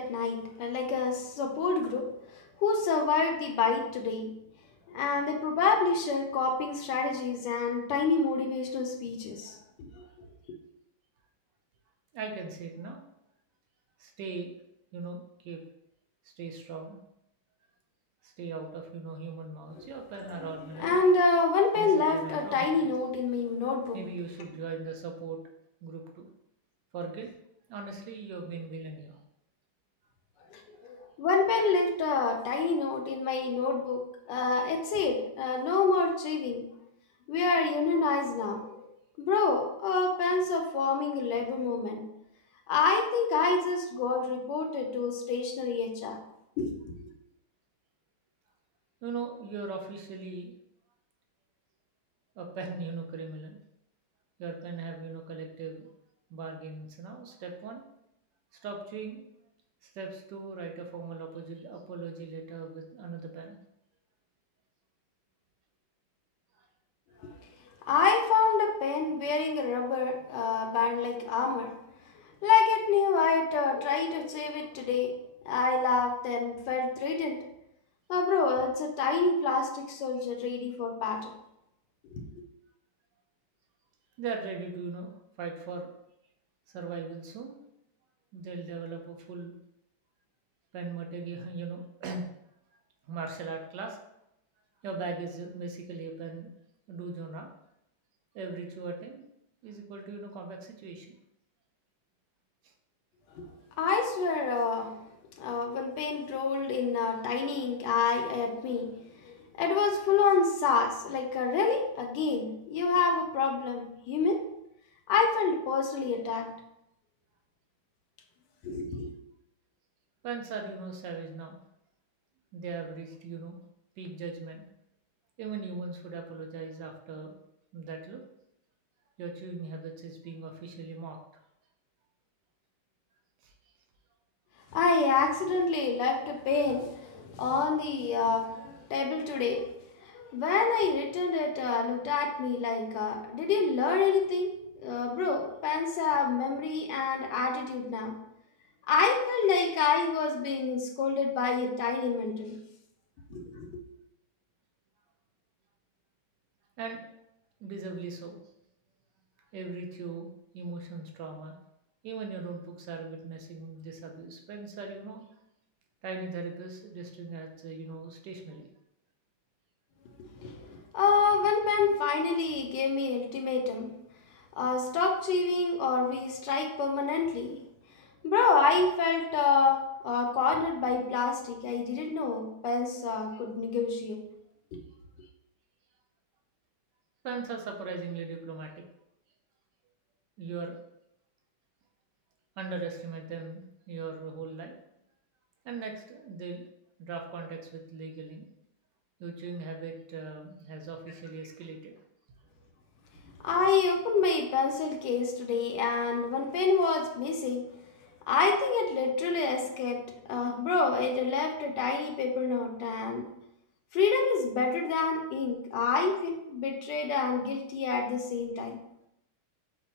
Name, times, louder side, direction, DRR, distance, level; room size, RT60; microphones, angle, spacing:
voice 1, 0.0-2.1 2.3-4.3 4.9-10.0 20.7-24.0 30.5-36.7 37.3-38.9 39.2-42.0 42.7-46.2 46.6-47.1 67.9-71.7 72.4-75.1 75.5-77.4 78.1-81.3 82.1-82.2 103.3-103.5 103.8-104.9 105.4-108.9 109.2-114.4 115.1-116.5 118.6-119.1 134.7-139.7 140.0-144.5 144.8-148.1 148.9-152.6 153.3-153.8 170.2-173.9 174.6-177.6 178.2-184.2 184.7-184.8 203.4-207.7 208.3-210.0 210.3-213.2 213.9-218.8, left 5 dB, 70° left, 2 dB, 1.2 m, -28 dB
voice 2, 12.1-13.0 14.0-14.5 14.9-15.6 16.4-17.0 18.2-21.0 21.7-22.9 23.9-25.5 25.8-26.3 26.9-27.3 27.7-29.2 30.7-30.8 49.0-50.5 52.4-53.6 54.4-55.9 56.3-57.9 58.6-59.3 59.8-63.6 66.6-66.7 84.2-85.9 86.7-87.6 88.3-89.6 90.7-92.2 93.1-94.0 94.8-96.5 96.9-97.5 98.3-99.2 99.6-101.1 102.6-102.7 120.2-121.6 122.5-123.6 124.0-124.6 125.4-127.3 127.7-128.2 129.2-131.2 133.4-133.5 156.8-157.0 157.6-158.4 159.5-160.3 160.5-161.5 162.0-165.2 166.0-168.7 187.2-188.7 190.4-190.8 192.6-194.7 195.6-196.7 197.0-198.5 199.2-201.9, right 4 dB, 70° right, 2 dB, 1.1 m, -39 dB
5.1 x 2.1 x 4.1 m, 0.80 s
omnidirectional pair, 2.4 m